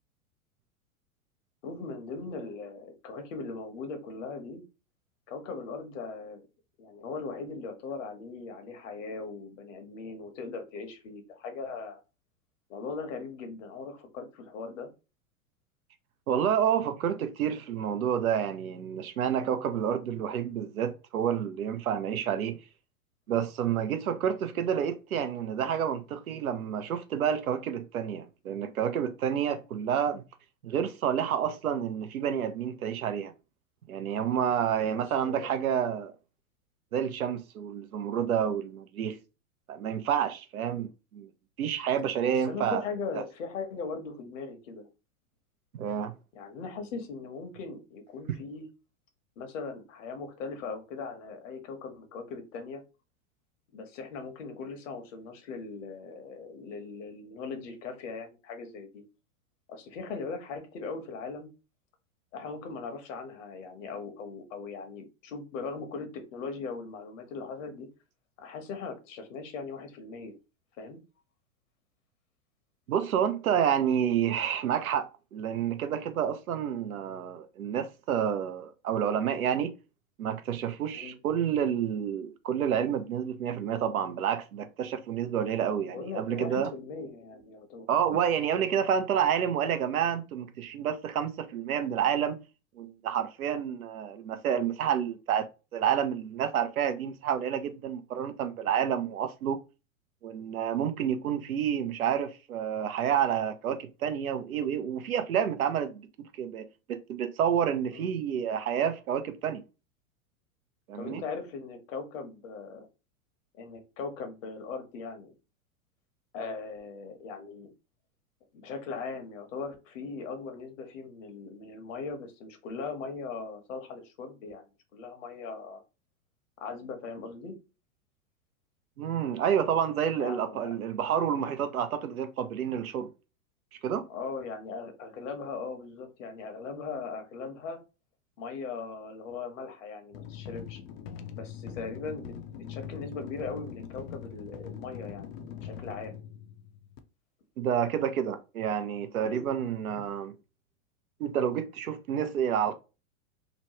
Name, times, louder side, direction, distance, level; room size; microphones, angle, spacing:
voice 1, 1.6-4.6 5.3-6.4 6.8-12.0 12.7-14.9 24.5-24.7 34.9-35.5 37.2-37.4 42.2-44.9 46.3-48.6 49.4-52.8 53.7-59.0 59.7-61.5 62.3-67.9 68.4-70.3 70.8-71.0 80.9-81.2 85.7-87.9 107.9-108.1 110.9-112.9 113.6-115.3 116.3-117.7 118.5-124.6 124.9-125.8 126.6-127.6 130.2-130.7 134.1-137.8 138.4-140.8 141.3-146.2 149.2-149.5 150.0-150.1, left 4 dB, 65° left, 1.0 m, -39 dB
voice 2, 16.3-22.6 23.3-30.2 30.6-33.3 33.9-36.1 36.9-39.2 39.7-40.9 41.1-41.3 41.6-42.8 43.1-43.2 45.7-46.1 72.9-79.7 80.2-86.7 87.9-92.4 92.8-99.6 100.2-109.6 110.9-111.2 129.0-133.1 133.8-134.1 147.6-150.4 151.2-152.7, right 8 dB, 90° right, 0.6 m, -29 dB
sound 1, 140.1-147.0, left 9 dB, 45° left, 0.5 m, -42 dB
2.9 x 2.1 x 2.8 m
hypercardioid pair, 110°, 42 cm